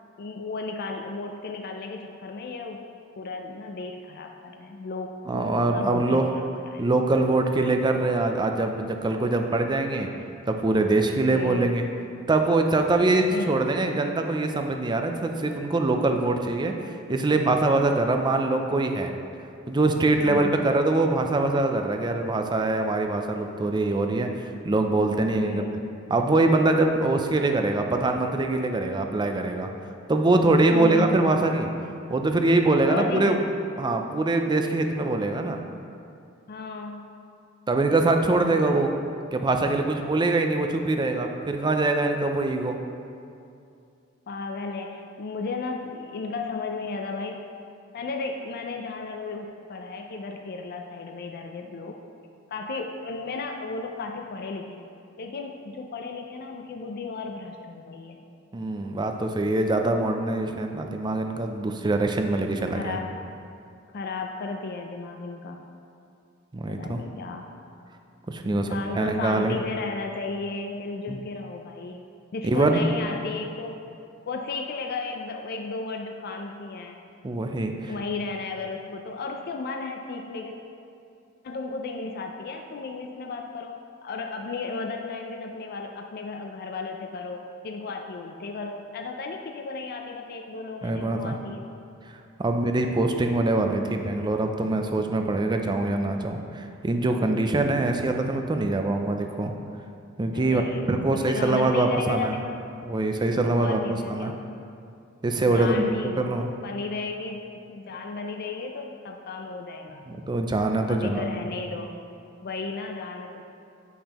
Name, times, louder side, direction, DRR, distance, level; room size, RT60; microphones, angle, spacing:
voice 1, 0.2-2.8 3.2-6.4 6.7-6.8 11.3-11.7 13.3-13.5 20.2-20.6 25.4-25.8 30.7-31.2 32.9-33.4 36.5-37.1 44.3-47.4 47.9-52.0 52.5-54.9 55.2-58.2 62.7-63.1 63.9-65.6 66.7-67.4 68.5-72.1 72.3-73.8 74.3-77.0 77.9-80.5 81.4-91.7 100.3-102.6 103.5-104.4 105.4-106.4 106.6-110.0 110.9-111.9 112.4-113.4, left 3 dB, 50° left, 3 dB, 0.4 m, -34 dB
voice 2, 5.3-6.3 6.8-10.1 10.5-11.9 12.3-16.7 17.1-19.1 19.7-25.6 26.1-29.7 30.1-31.7 32.1-33.4 33.8-35.6 37.7-38.9 39.3-42.8 58.5-63.0 66.5-67.0 68.3-69.6 71.1-71.2 72.4-72.8 77.2-77.9 90.8-91.4 92.4-99.5 100.2-102.4 102.8-104.3 105.2-106.5 110.1-111.4, right 2 dB, 20° right, 4 dB, 0.4 m, -23 dB
8.4 x 5.5 x 2.9 m, 2.5 s
head